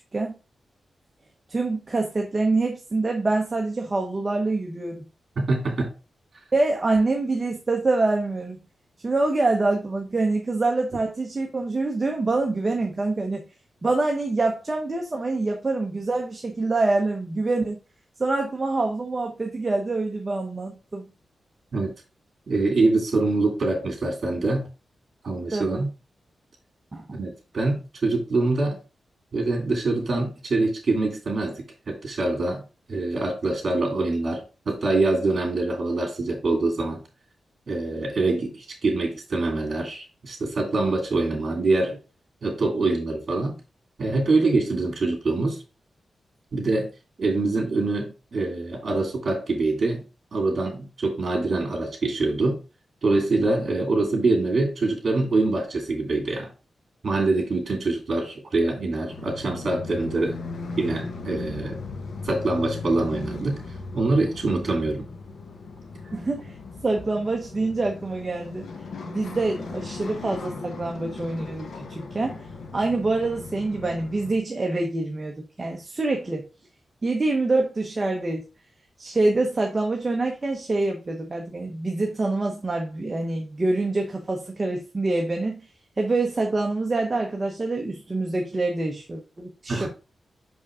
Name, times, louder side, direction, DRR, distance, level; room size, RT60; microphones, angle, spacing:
voice 1, 1.5-5.0 6.5-8.6 9.0-13.4 13.8-17.8 18.2-21.1 25.5-25.8 26.9-27.0 66.1-66.5 66.8-68.6 69.1-72.4 72.7-76.5 77.0-78.4 79.0-85.6 86.0-89.9, right 2 dB, 25° right, 1 dB, 0.9 m, -25 dB
voice 2, 5.5-5.9 21.7-21.9 22.5-24.7 25.2-25.9 27.2-28.8 29.3-32.6 32.9-37.0 37.7-42.0 42.4-43.5 44.0-45.6 46.5-46.9 47.2-50.0 50.3-52.6 53.0-56.5 57.0-60.4 60.8-61.8 62.2-63.6 63.9-65.0 89.7-89.9, right 2 dB, 45° right, 1 dB, 2.7 m, -24 dB
sound 1, 59.1-74.4, left 4 dB, 80° left, 1.2 m, -37 dB
6.0 x 5.4 x 3.6 m, 0.30 s
wide cardioid pair, 175°, 0 cm